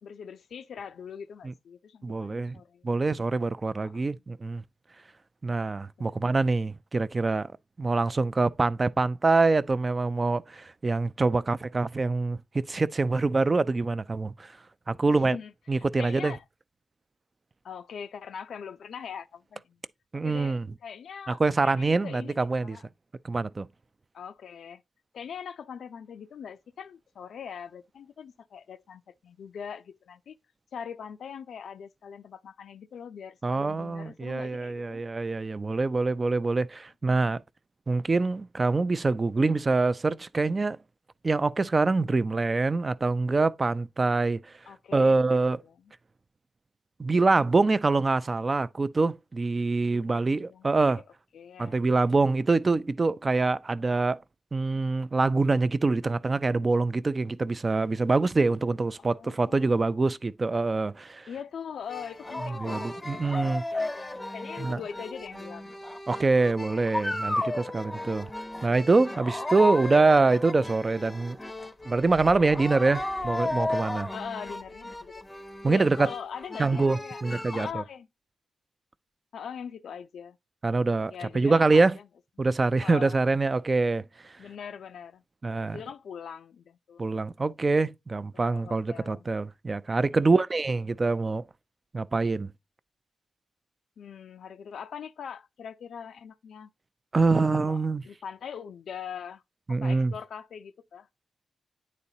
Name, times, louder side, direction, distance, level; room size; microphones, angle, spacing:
voice 1, 0.0-2.8 3.8-4.2 6.0-6.4 15.1-16.4 17.6-19.8 20.1-22.8 24.1-24.8 25.1-30.3 30.7-35.0 44.7-45.7 49.9-50.7 50.9-51.0 51.3-51.8 59.0-60.2 61.3-65.8 69.6-69.7 74.1-75.2 75.6-77.2 77.5-78.1 79.3-80.4 81.1-82.0 82.6-83.2 84.4-85.2 85.6-87.0 88.3-89.3 90.2-90.3 94.0-96.7 97.5-99.4 99.7-101.1, left 7 dB, 85° left, 0.4 m, -42 dB
voice 2, 2.0-2.6 2.8-4.6 5.4-7.5 7.8-14.5 14.9-15.4 15.7-16.3 20.1-20.7 21.3-22.8 23.2-23.7 33.4-37.4 37.9-40.8 41.2-44.4 44.9-45.6 47.0-51.0 51.6-54.2 54.5-61.3 62.6-63.9 64.6-64.8 66.1-68.3 68.6-71.4 71.9-74.1 75.6-76.1 76.6-77.8 80.6-82.0 82.4-84.3 85.4-85.8 87.0-91.4 91.9-92.5 97.1-98.0 99.7-100.1, right 3 dB, 30° right, 0.3 m, -25 dB
sound 1, 61.9-77.7, left 1 dB, 15° left, 0.6 m, -34 dB
9.6 x 4.1 x 2.7 m
wide cardioid pair, 120°, 0 cm